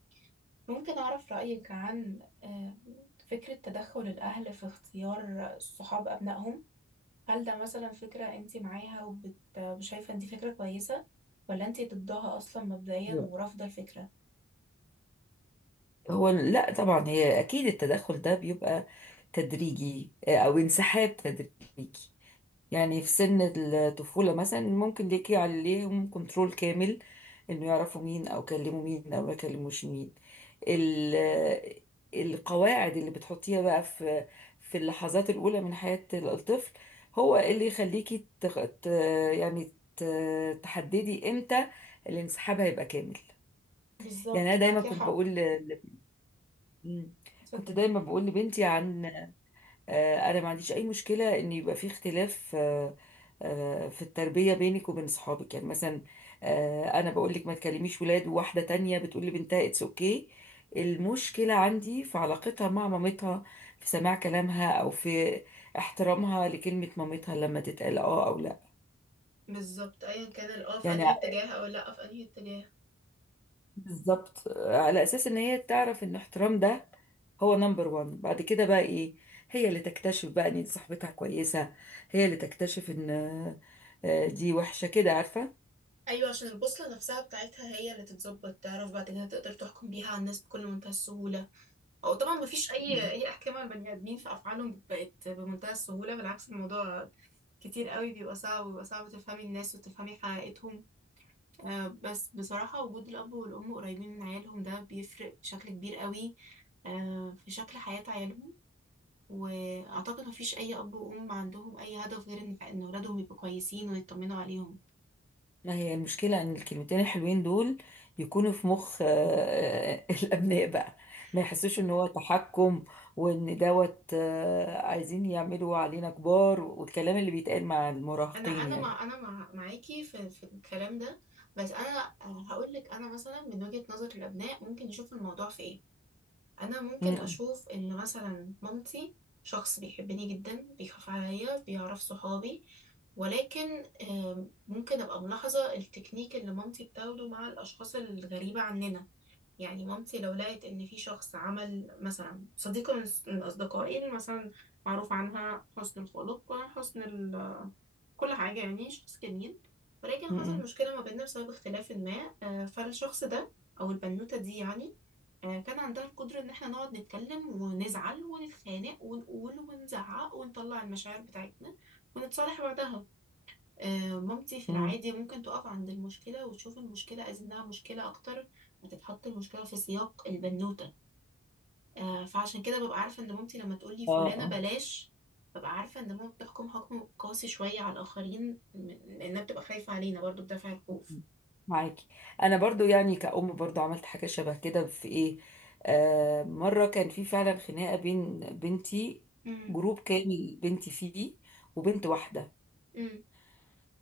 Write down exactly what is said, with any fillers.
ممكن أعرف رأيك عن آه، فكرة تدخل الأهل في اختيار صحاب أبنائهم؟ هل ده مثلا فكرة أنت معاها وبت- وشايفة أن دي فكرة كويسة، ولا أنت ضدها أصلا مبدئيا ورافضة الفكرة؟ هو لا طبعا هي اكيد التدخل ده بيبقى تدريجي آه، او انسحاب تدريجي. يعني في سن الطفولة مثلا ممكن ليكي عليهم كنترول كامل، انه يعرفوا مين او يكلموا مين او ما يكلموش مين. ال- القواعد اللي بتحطيها بقى في في اللحظات الاولى من حياة الطفل هو اللي يخليكي تخ... ت... يعني ت... تحددي امتى الانسحاب هيبقى كامل. يعني انا بالظبط، دايما معاكي كنت حق. بقول مم. كنت اتفضلي. دايما بقول لبنتي عن آه، انا ما عنديش اي مشكله ان يبقى في اختلاف آه، آه، في التربيه بينك وبين صحابك. يعني مثلا آه، انا بقول لك ما تكلميش ولاد، وواحده تانية بتقول لبنتها اتس اوكي. المشكله عندي في علاقتها مع مامتها، في سماع كلامها او في احترامها لكلمه مامتها لما تتقال اه او لا. بالظبط، أيا كان الأه في يعني أنهي اتجاه أو الأ في أنهي اتجاه. بالظبط على اساس ان هي تعرف ان احترام ده هو نمبر وان. بعد كده بقى ايه؟ هي اللي تكتشف بقى ان دي صاحبتها كويسة، هي اللي تكتشف ان آه، دي وحشة كده، عارفة. أيوة، عشان البوصلة نفسها بتاعتها هي اللي تتظبط، تعرف بعد كده تقدر تحكم بيها على الناس بكل منتهى السهولة. هو طبعا مفيش اي اي احكام على البني ادمين في افعالهم بقت بمنتهى السهوله، بالعكس الموضوع كتير قوي بيبقى صعب، وبيبقى صعب تفهمي الناس وتفهمي حقيقتهم. آه، بس بصراحه وجود الاب والام قريبين من عيالهم ده بيفرق بشكل كبير قوي آه، في شكل حياه عيالهم. واعتقد مفيش اي اب وام عندهم اي هدف غير ان ان اولادهم يبقوا كويسين ويطمنوا عليهم. ما هي المشكلة ان الكلمتين الحلوين دول يكونوا في مخ آه، آه، الابناء بقى، ما يحسوش ان هو تحكم، وان دوت آه، عايزين يعملوا علينا كبار، والكلام اللي بيتقال مع انا المراهقين انا يعني. مع انا مع معاكي في في الكلام ده. بس انا هقول لك، انا مثلا من وجهة نظر الابناء ممكن يشوف الموضوع في ايه. انا ممكن م- اشوف ان مثلا مامتي شخص بيحبني جدا، بيخاف عليا، بيعرف صحابي. ولكن آم، ممكن ابقى ملاحظة التكنيك اللي مامتي بتاخده مع الاشخاص الغريبة عننا. يعني مامتي لو لقيت ان في شخص عمل مثلا صديقة من من اصدقائي مثلا، معروف عنها حسن الخلق، حسن ال كل حاجة، يعني شخص جميل، ولكن حصل م- مشكلة ما بيننا بسبب اختلاف ما، آه، فالشخص ده أو البنوتة دي يعني آه، كان عندها القدرة إن احنا نقعد نتكلم ونزعل ونتخانق ونقول ونزعق ونطلع المشاعر بتاعتنا ونتصالح بعدها. آه، مامتي في م- العادي ممكن تقف عند المشكلة وتشوف المشكلة از إنها مشكلة أكتر، هتتحط المشكلة في سياق البنوتة. آه، فعشان كده ببقى عارفة إن مامتي لما تقولي اه فلانة اه بلاش، ببقى عارفة إن ماما بتحكم حكم قاسي شوية على الآخرين، م- لأنها بتبقى خايفة علينا برضو بدافع الخوف. معاكي. انا برضو يعني كأم برضو عملت حاجة شبه كده في ايه. آه مرة كان في فعلا خناقة بين بنتي، امم. جروب كامل بنتي فيه وبنت واحدة. امم.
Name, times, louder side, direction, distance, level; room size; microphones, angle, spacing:
voice 1, 0.7-6.6 7.3-11.0 11.5-14.1 44.0-45.1 47.5-47.8 69.5-72.7 86.1-91.6 92.0-97.1 97.6-100.8 101.6-108.5 109.3-114.8 121.3-121.4 128.3-135.8 136.6-139.1 139.4-142.8 143.2-149.0 149.6-157.7 158.2-159.6 160.0-163.5 163.8-164.9 165.4-173.0 173.8-178.6 179.0-180.9 181.9-185.0 185.5-191.0 199.4-199.8 202.9-203.2, right 1 dB, 35° right, 1.3 m, -38 dB
voice 2, 16.1-21.5 21.8-22.1 22.7-31.7 32.1-39.7 40.0-43.2 44.3-45.8 46.8-47.1 47.7-49.3 49.9-52.9 53.4-68.6 70.8-71.3 73.9-76.8 77.4-83.6 84.0-85.5 92.9-93.1 115.6-128.9 137.0-137.3 160.3-160.6 174.7-174.9 184.1-184.6 191.1-191.2 191.7-199.1 199.7-201.3 201.8-202.5, equal, 10° left, 0.4 m, -30 dB
3.6 x 2.0 x 2.6 m
head